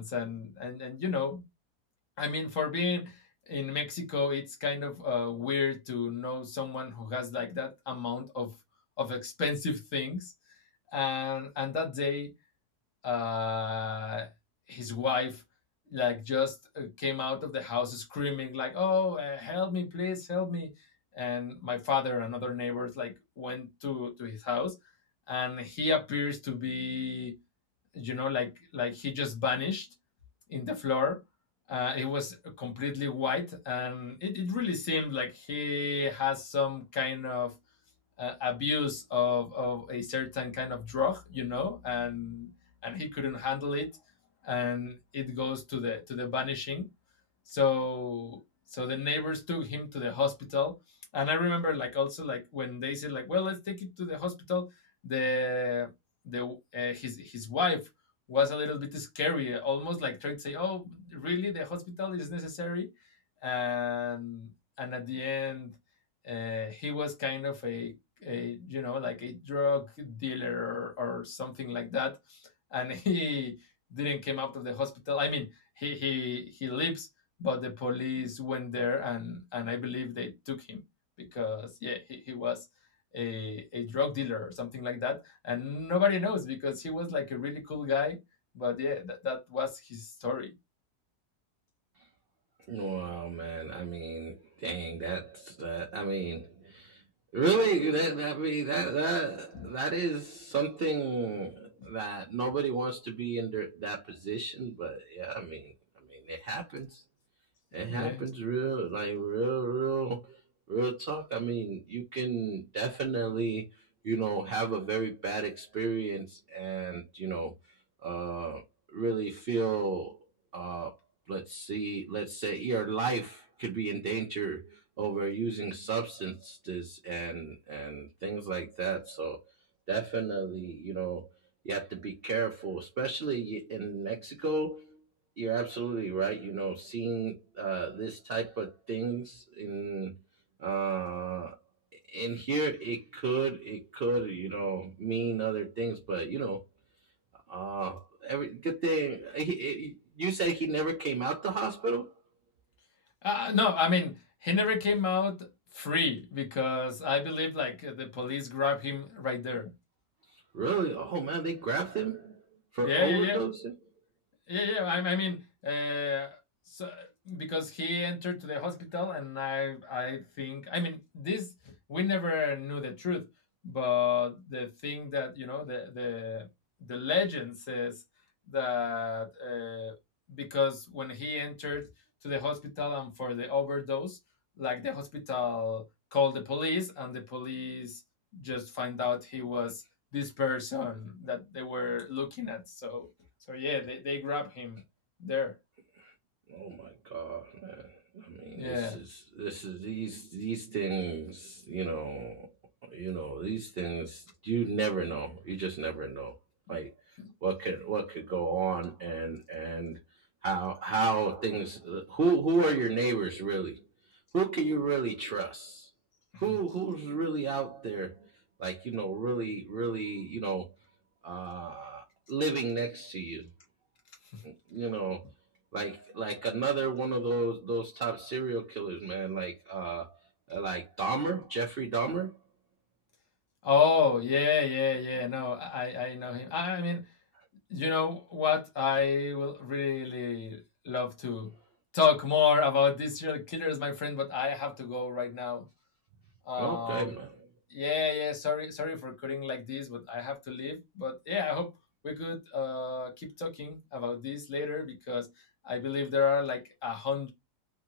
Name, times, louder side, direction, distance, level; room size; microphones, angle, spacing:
voice 1, 0.0-1.4 2.2-3.2 3.5-8.5 9.0-10.3 10.9-12.3 13.0-14.3 14.7-15.4 15.9-20.7 21.1-24.7 25.3-27.4 27.9-29.9 30.5-31.2 31.7-37.5 38.2-42.5 42.8-43.9 44.4-46.8 47.5-48.4 48.7-50.7 51.1-54.7 55.0-55.9 56.3-57.8 58.3-62.9 63.4-64.5 64.8-65.7 66.2-67.9 68.2-72.4 72.7-73.6 73.9-75.5 75.8-77.1 77.4-80.8 81.2-82.6 83.1-88.2 88.5-90.5 107.9-108.2 153.2-155.5 155.7-159.7 162.8-163.4 164.5-166.4 166.7-171.5 171.9-173.3 173.6-176.5 176.9-177.9 178.5-179.9 180.3-181.9 182.2-184.2 184.6-185.8 186.1-188.0 188.3-189.7 190.1-193.1 193.5-194.8 195.2-195.5 198.4-199.0 206.7-206.8 216.3-216.4 233.6-237.0 237.7-241.5 241.9-245.6 246.5-247.1 247.7-251.7 252.0-255.3 255.6-257.3, left 5 dB, 60° left, 1.1 m, -31 dB
voice 2, 92.7-97.0 97.3-105.7 106.1-107.0 107.7-110.4 110.7-113.7 114.0-117.5 118.0-118.6 118.9-120.2 120.5-121.0 121.3-129.4 129.9-131.3 131.6-135.0 135.4-140.1 140.6-141.6 142.1-146.6 147.5-152.1 160.5-162.4 162.7-163.7 196.0-196.1 196.5-202.5 202.9-206.4 206.7-210.0 210.4-213.8 214.3-215.9 216.4-218.3 218.6-220.7 221.2-223.5 224.4-225.3 225.7-230.2 230.5-232.4 246.6-247.5, right 4 dB, 70° right, 0.5 m, -32 dB
2.9 x 2.5 x 2.8 m
omnidirectional pair, 1.7 m